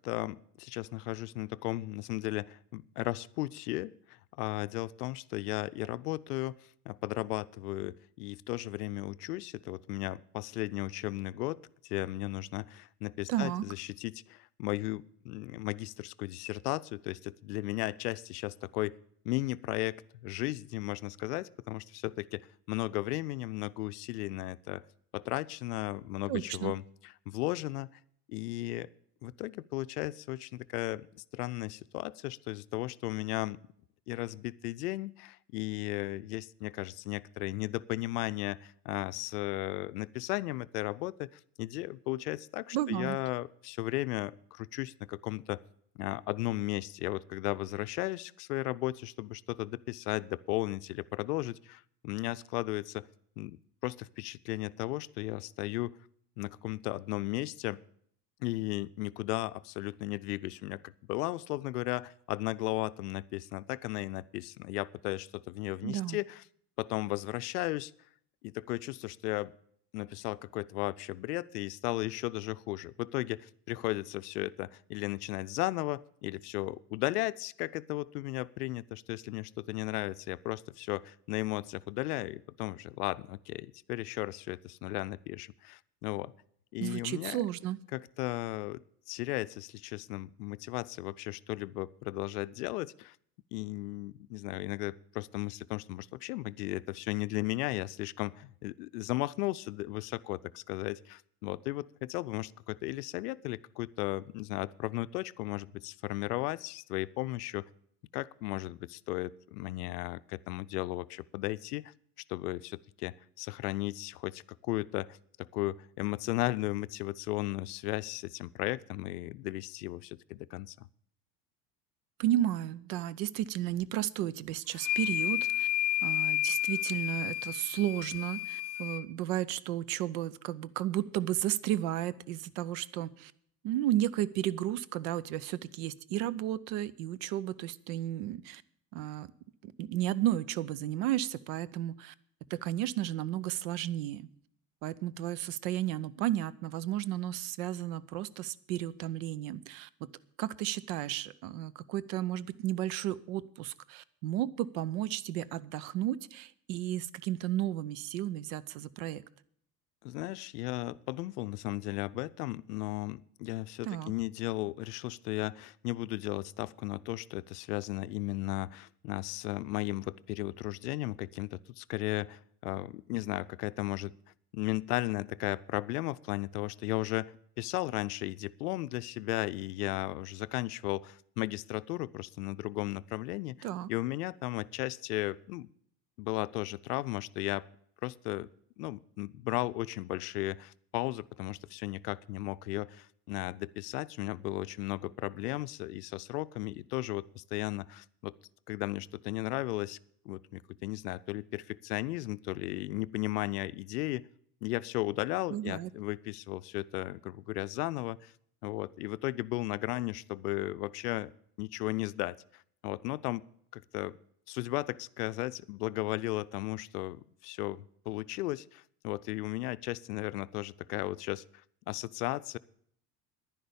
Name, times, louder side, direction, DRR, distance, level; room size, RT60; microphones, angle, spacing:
voice 1, 0.0-6.6 6.9-19.0 19.2-24.8 25.1-27.9 28.3-28.9 29.2-33.6 34.1-45.6 46.0-53.1 53.4-53.6 53.8-56.0 56.4-57.8 58.4-66.4 66.8-67.9 68.4-69.5 69.9-86.3 86.7-87.4 87.9-93.2 93.5-107.7 108.1-111.9 112.3-120.8 160.0-174.1 174.5-183.6 183.9-185.7 186.2-187.7 188.0-188.5 188.8-198.3 198.7-200.0 200.3-204.2 204.6-208.3 208.6-211.3 211.6-213.4 213.7-214.1 214.5-221.4 221.9-222.6, left 19 dB, 70° left, 16 dB, 0.6 m, -35 dB
voice 2, 13.3-13.6 26.3-26.7 42.7-43.2 65.8-66.2 86.8-87.8 122.2-125.7 126.0-133.3 133.6-138.6 138.9-139.3 139.6-142.1 142.5-144.3 144.8-149.9 150.4-159.2 163.8-164.1 183.6-183.9 205.5-205.9, right 13 dB, 60° right, 20 dB, 0.7 m, -33 dB
sound 1, 124.7-129.0, left 15 dB, 40° left, 0.9 m, -31 dB
11.0 x 10.0 x 7.0 m, 0.64 s
hypercardioid pair, 75°, 49 cm